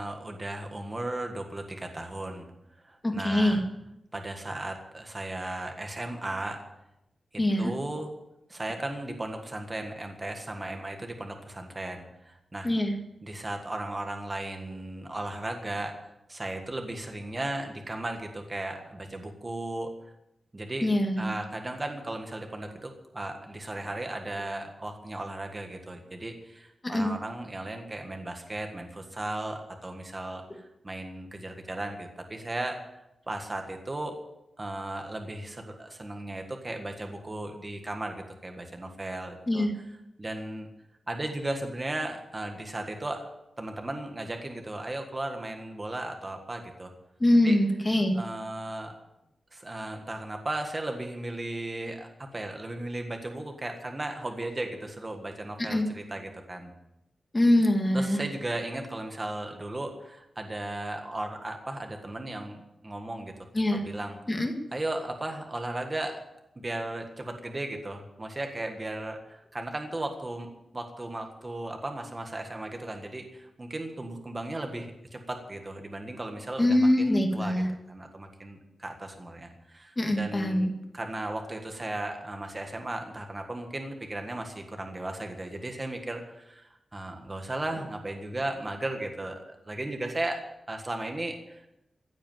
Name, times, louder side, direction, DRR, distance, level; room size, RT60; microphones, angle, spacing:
voice 1, 0.0-2.5 2.8-3.6 4.1-6.6 7.6-8.1 8.5-12.7 13.2-15.9 16.3-19.9 20.5-20.9 21.2-34.2 34.6-38.1 38.4-39.7 40.2-40.7 41.1-43.3 43.6-46.9 47.4-47.6 48.1-48.9 49.5-56.7 57.9-63.3 63.7-64.2 64.7-66.2 66.5-77.6 77.9-91.7, right 1 dB, 20° right, 4 dB, 1.6 m, -36 dB
voice 2, 3.0-3.6 7.4-7.7 12.6-13.0 20.8-21.3 26.8-27.1 39.5-39.7 47.2-48.2 55.6-55.9 57.3-58.2 63.5-63.8 64.3-64.5 76.6-77.7 80.0-80.7, left 1 dB, 20° left, 3 dB, 2.0 m, -24 dB
15.5 x 8.4 x 9.1 m, 0.87 s
wide cardioid pair, 175°, 0 cm